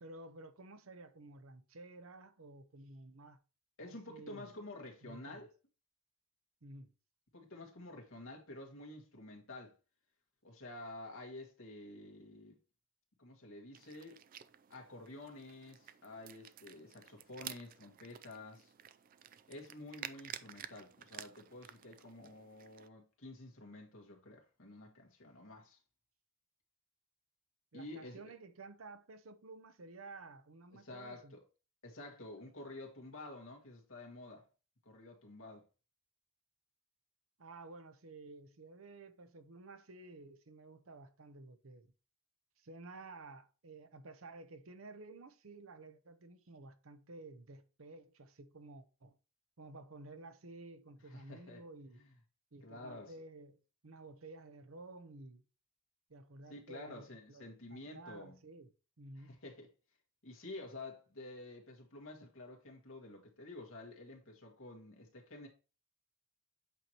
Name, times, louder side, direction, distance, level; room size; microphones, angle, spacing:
voice 1, 0.0-3.4 3.8-4.5 5.0-5.5 6.6-6.9 27.7-31.3 37.4-41.9 42.6-49.2 49.6-52.0 52.5-55.4 56.1-58.7 59.0-59.4, right 2 dB, 75° right, 0.8 m, -53 dB
voice 2, 3.8-5.5 7.3-9.8 10.4-12.6 13.2-14.2 14.7-18.7 19.5-25.8 27.7-28.3 30.7-31.4 31.8-34.4 34.8-35.7 51.1-51.6 52.0-52.1 52.6-53.1 56.5-58.4 59.2-59.7 60.2-65.5, left 2 dB, 70° left, 1.8 m, -50 dB
sound 1, 13.7-22.9, right 10 dB, 40° right, 0.3 m, -52 dB
8.2 x 4.6 x 2.9 m
head